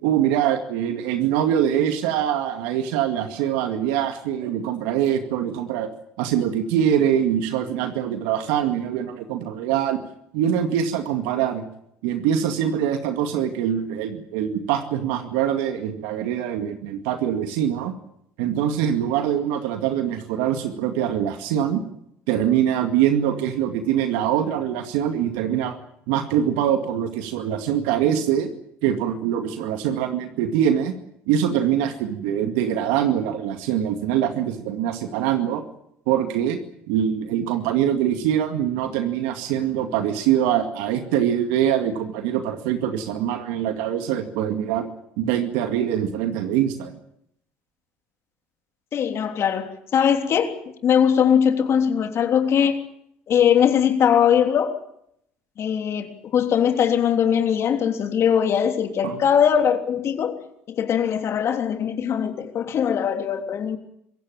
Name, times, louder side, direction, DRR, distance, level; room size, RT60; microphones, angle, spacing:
voice 1, 0.0-5.9 6.2-10.0 10.3-11.6 12.0-17.9 18.4-21.8 22.3-25.8 26.1-28.5 28.8-31.0 31.3-35.6 36.1-36.6 36.9-44.9 45.2-46.9 59.0-59.2, right 10 dB, 85° right, 7 dB, 2.1 m, -23 dB
voice 2, 48.9-52.8 53.3-54.8 55.6-60.4 60.7-63.8, left 8 dB, 55° left, 6 dB, 3.3 m, -21 dB
25.5 x 16.0 x 8.9 m, 0.75 s
supercardioid pair, 70°, 5 cm